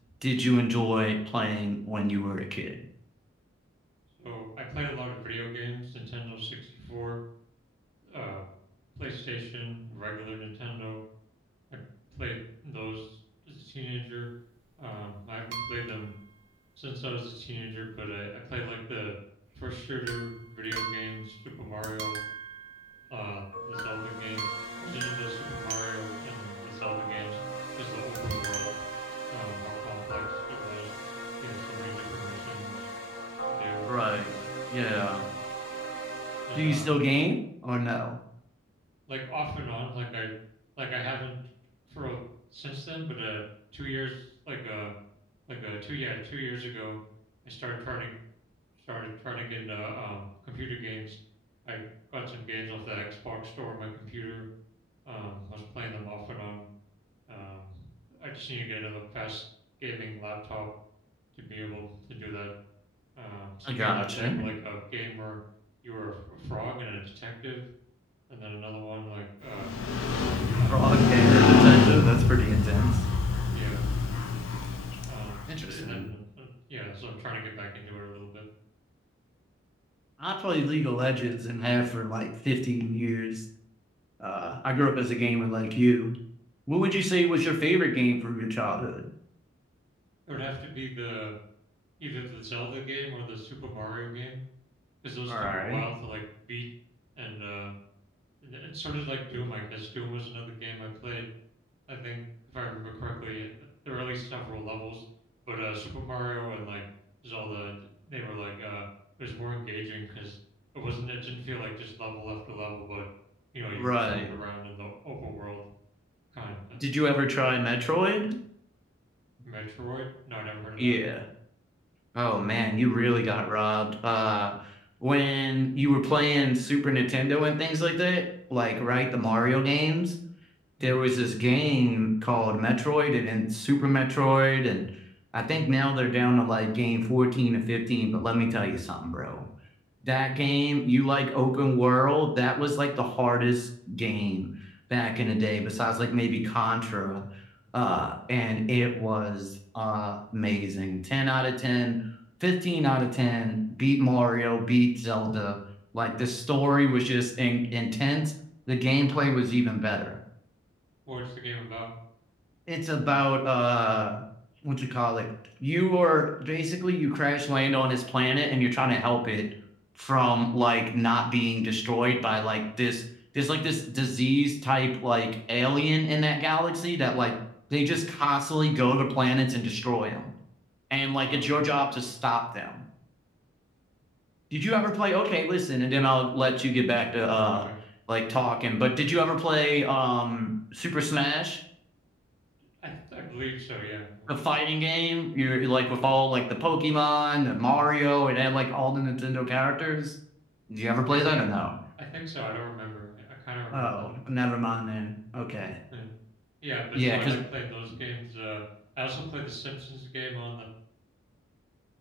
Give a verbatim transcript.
did you enjoy playing when you were a kid? So I played a lot of video games, Nintendo sixty-four, uh, PlayStation, regular Nintendo. I played those as a teenager. Um, I haven't played them since I was a teenager, but I, I played like the first shooter video games, Super Mario, uh, the Zelda games, Legend of Super Mario, and the Zelda games, just the open world, um, how complex it was. You had so many different missions to do. Right. Yeah. Do And you uh, still game or no? like off and on, like I like I haven't for a, since then, but uh, two years like uh like uh two yeah two years ago, I started trying to started trying to get into um computer games. I got some games off the Xbox store on my computer. Um, I was playing them off and on. Um, I just need to get another fast gaming laptop to be able to do that. Um, I some games I played were gotcha. like a game where you were a f- a frog and a detective, and then another one like uh, Frog um, and a detective. That's pretty intense. yeah, um, and Interesting. then uh, yeah. So I'm trying to get back into it a little bit. I played League of Legends and have for like fifteen years. Uh, I grew up as a gamer like you. What would you say was your favorite game from your childhood? It would have to be the either the Zelda game or the Super Mario game, because those All took a right. while to like beat, and uh, and, and so did like Doom. I guess Doom was another game I played. I think if I remember correctly, uh, there were at least several levels, but uh, Super Mario and like Zelda, they were like uh, it was more engaging because it wasn't. It didn't feel like just level after level, but you know you could float Right. around in the open world kind of thing. Did you ever try Metroid? Metroid? No, I never heard of that. Yeah. Oh man, you really got robbed. Uh, when you were playing Super Nintendo and things like that, like right, the Mario games, there was this game called Metroid and, and Super Metroid, and I think now they're down to like game fourteen or fifteen. But let me tell you something, bro. That game, you like open world, that was like the hardest game back in the day, besides like maybe Contra. Uh, and it was amazing. ten out of ten, fifteen out of ten, beat Mario, beat Zelda. Like the story was just in- intense. The gameplay was even better. What's the game about? It's about uh what you call it. You are basically you crash land on this planet and you're trying to help it from like not being destroyed by like this there's like this disease type like alien in that galaxy that like they just constantly go to planets and destroy them. And like it's your job to stop them. Did you ever play okay, listen, and then I'll let you get back to uh Okay. like talking. But did you ever play um Super Smash? I I believe so. Yeah. The fighting game, you're like with all like the Pokemon, the Mario, and had like all the Nintendo characters. Did you ever play that or no? I think so. I don't remember. I, I kind of remember Oh, never mind then. Okay. that. Yeah, but so Yeah, I, because I played those games. Uh, I also played the Simpsons game on the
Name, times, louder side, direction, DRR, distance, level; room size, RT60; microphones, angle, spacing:
voice 1, 0.2-2.7 33.9-34.3 34.7-35.2 36.5-37.4 37.6-38.2 63.6-64.4 70.7-73.0 75.5-76.1 80.2-83.4 84.2-86.2 86.7-89.1 95.3-95.8 113.8-114.3 116.8-118.4 120.8-121.3 122.1-124.8 125.0-130.2 130.8-135.0 135.3-139.4 140.0-147.4 147.7-152.0 152.4-155.6 155.9-158.2 158.7-160.1 162.7-164.2 164.6-165.3 165.6-169.4 170.0-173.0 173.3-177.3 177.7-180.3 180.9-182.8 184.5-187.7 188.1-191.6 194.3-200.1 200.7-201.7 203.7-205.8 207.0-207.3, equal, ahead, 1 dB, 0.4 m, -26 dB
voice 2, 4.2-7.2 8.0-8.5 9.0-11.0 11.7-11.8 12.1-13.2 13.5-14.3 14.8-16.1 16.8-19.1 19.5-22.3 23.1-24.4 24.8-27.4 27.8-28.8 29.3-30.9 31.4-32.9 33.5-33.9 36.5-36.9 39.1-40.3 40.8-41.4 41.9-42.2 42.5-43.4 43.7-44.9 45.5-47.0 47.4-48.1 48.9-51.2 51.6-51.8 52.1-54.4 55.0-56.6 57.3-59.4 59.8-60.7 61.4-62.5 63.2-65.4 65.8-67.6 68.3-69.7 70.5-70.9 73.5-73.8 75.1-78.4 90.3-91.3 92.0-94.4 95.0-96.2 96.5-96.7 97.2-97.7 98.4-101.3 101.9-102.2 102.5-105.0 105.5-106.8 107.2-107.8 108.0-108.8 109.2-110.4 110.7-113.0 113.5-115.6 116.3-116.8 119.4-120.9 130.8-131.0 146.1-146.2 161.1-161.9 177.8-178.0 181.2-181.6 187.5-187.7 192.8-194.3 201.1-201.5 202.0-204.1 205.9-206.1 206.6-208.6 209.0-210.6, right 1 dB, 30° right, 0 dB, 0.8 m, -38 dB
sound 1, 15.5-16.2 20.0-21.6 21.8-23.3 23.8-24.0 24.4-26.4 28.1-29.6 30.3-30.4 30.6-30.7, right 6 dB, 65° right, 0.4 m, -39 dB
sound 2, 23.5-36.7, right 2 dB, 70° left, 1.4 m, -37 dB
Motorcycle, 69.6-75.5, left 4 dB, 85° left, 0.4 m, -22 dB
4.1 x 2.6 x 2.5 m, 0.65 s
head